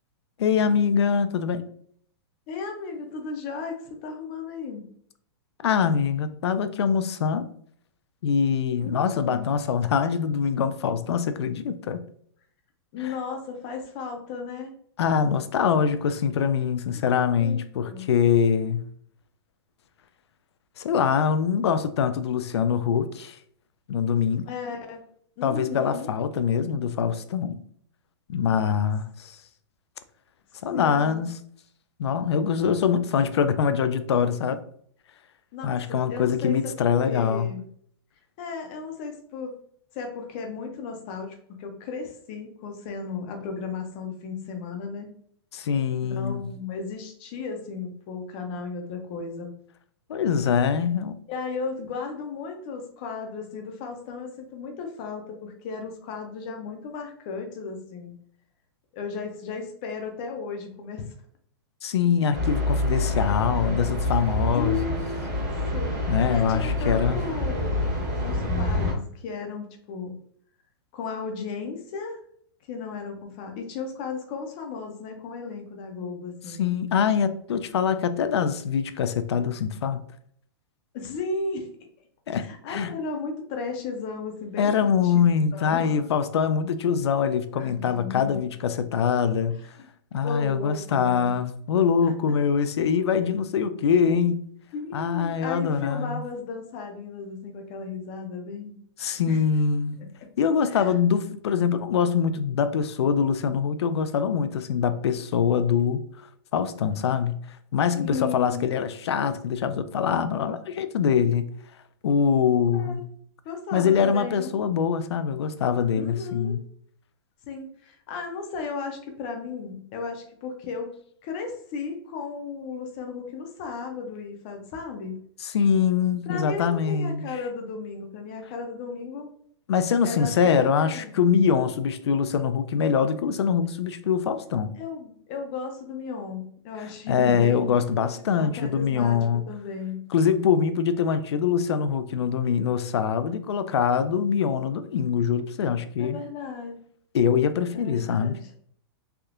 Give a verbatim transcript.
Ei, amiga, tudo bem? Ei, amigo, tudo jóia? O que você tá arrumando aí? Ah, amiga, eu tava aqui almoçando e, nossa, bateu uma saudade do Domingão do Faustão, você acredita? Nossa, faz falta, né? Ah, nostálgico, assim, pra mim, sinceramente, Uhum. porque, sei lá, eu não gosto tanto do Luciano Huck no domingo, É, talvez pela uhum. falta mesmo do Faustão, mas, Sei. saudades, não, eu, eu sou muito fã de programa de auditório, sabe? Acho que é Nossa, uma eu não coisa que sei me se é distrai legal. porque. É, eu não sei se, por... se é porque é muito nostálgico, porque eu cresci com sendo a programação do fim de semana, né? Sim, Então, existia, assim, pôr o canal em outra coisa. pois é. E aí eu guardo muito os quadros, assim, do Faustão, eu sinto muita falta, porque eram os quadros já muito marcantes, assim. Eu já, já espero até hoje começar. Sim, arquivo confidencial, dança dos famosos, Isso. né? É, Eu tinha acho que tanto era. os quadros que eram, tipo, com a audiência, que não eram com... Fa... E tinha os quadros com os famosos, né? Com o elenco da Globo, assim. Sim. Ah, e eu te falar que até das videocassetadas eu sinto falta. Sim! Ah, era muito trashzão, assim, Era bem muito. Ai, o tiozão. Faustão é muito tiozão, ele comentava cada videocassetada. Ô, Ah, eu louco. gostava. Ô, louco, meu, esse aí vai de não sei o quê, hein? Ah, eu Aí adorava. filmava as dançarinas, assim, com aquela risada bem... Sim. E eu gostava do, por exemplo, eu não gosto muito da pessoa do Luciano Huck, eu gostava muito, assim, da pessoa do Faustão, sabe? Mais que o pessoal falasse que ele era chato, que deixava os outros falar, blá, blá, blá, do jeito dele. O... Mas Gostava ele era uma também. pessoa boa, sabe? Eu gostava dele, assim. Uhum. Sim. Ah, eu não sei, eu acho que pra mim, eu acho que porque eu cresci com o Luciano Huck no sábado e faz, sabe? Sim, Pra mim ele não tem a exatamente. cara do domingo, pra mim a cara do domingo Mas sendo é da sincero, eu acho que o programação. Mion substituiu o Luciano Huck melhor do que o Luciano Huck substituiu o Faustão. Eu, eu gosto do Mion, eu acho ele É, eu gosto bem bastante do carismático Mion. também. Inclusive, por mim, podia ter mantido o Luciano Huck no domingo, no sábado e colocado o Mion no domingo, juro pra você. Acho É que verdade, eu ia é preferir, sabe? verdade.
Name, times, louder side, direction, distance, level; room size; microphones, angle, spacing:
voice 1, 0.4-1.7 5.6-7.5 8.2-12.0 13.0-13.1 15.0-18.9 20.8-23.4 23.9-24.5 25.4-27.6 28.3-29.4 30.6-31.3 32.0-34.6 35.6-37.5 45.5-46.4 50.1-51.2 61.8-64.8 66.1-67.2 76.6-80.0 82.3-82.9 84.6-89.6 90.1-94.5 94.9-96.2 99.0-100.0 100.4-106.0 106.5-111.5 112.0-113.1 113.7-116.6 125.4-127.2 129.7-134.7 137.1-139.5 140.1-146.2 147.1-148.3, left 7 dB, 90° left, 0.4 m, -24 dB
voice 2, 2.5-4.9 8.8-9.5 12.9-14.7 16.9-17.0 17.4-18.1 24.4-25.0 25.4-26.1 30.7-31.2 35.5-37.7 38.4-39.5 39.9-45.1 46.0-49.5 51.3-58.1 58.9-61.1 64.5-65.3 65.7-66.0 66.3-70.1 70.9-72.2 72.7-76.6 80.9-81.7 82.4-85.1 85.5-86.1 87.6-88.4 90.2-91.4 92.1-92.2 94.7-98.8 99.3-99.4 100.0-100.3 100.6-100.9 107.9-108.6 112.7-113.0 113.5-114.7 116.0-116.6 117.4-120.9 121.2-125.2 126.3-129.3 130.0-131.1 134.8-139.2 139.5-140.1 146.0-146.8 147.7-148.5, left 5 dB, 20° left, 0.4 m, -35 dB
sound 1, 62.3-68.9, left 1 dB, 15° right, 0.7 m, -27 dB
3.3 x 2.7 x 2.4 m
hypercardioid pair, 175°, 14 cm